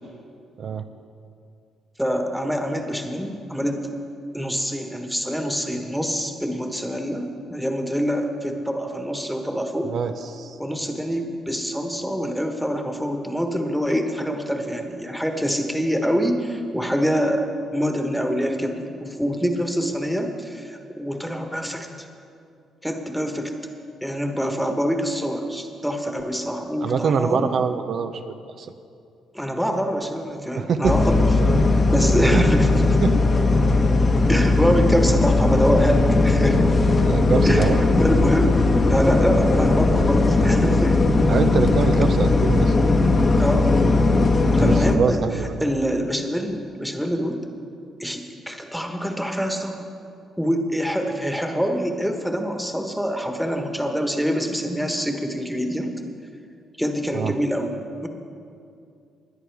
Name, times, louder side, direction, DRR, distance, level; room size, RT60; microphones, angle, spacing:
voice 1, 2.0-3.8 4.3-9.9 10.6-21.9 22.8-23.5 24.0-27.5 29.3-31.4 31.9-33.0 34.3-36.6 37.4-38.6 38.9-41.1 42.0-42.1 43.4-43.8 44.5-45.2 45.6-47.4 48.0-49.8 50.4-55.9 56.8-57.7 58.0-58.1, equal, ahead, 4 dB, 1.3 m, -25 dB
voice 2, 9.9-10.6 26.8-28.7 30.6-30.9 31.4-31.7 32.3-32.4 33.0-33.1 37.0-37.9 41.3-42.8 44.5-45.5 57.1-57.3, right 6 dB, 60° right, 8 dB, 0.5 m, -24 dB
sound 1, 30.8-44.9, left 2 dB, 35° left, 1.1 m, -18 dB
20.5 x 9.9 x 3.5 m, 2.5 s
cardioid pair, 90°, 0 cm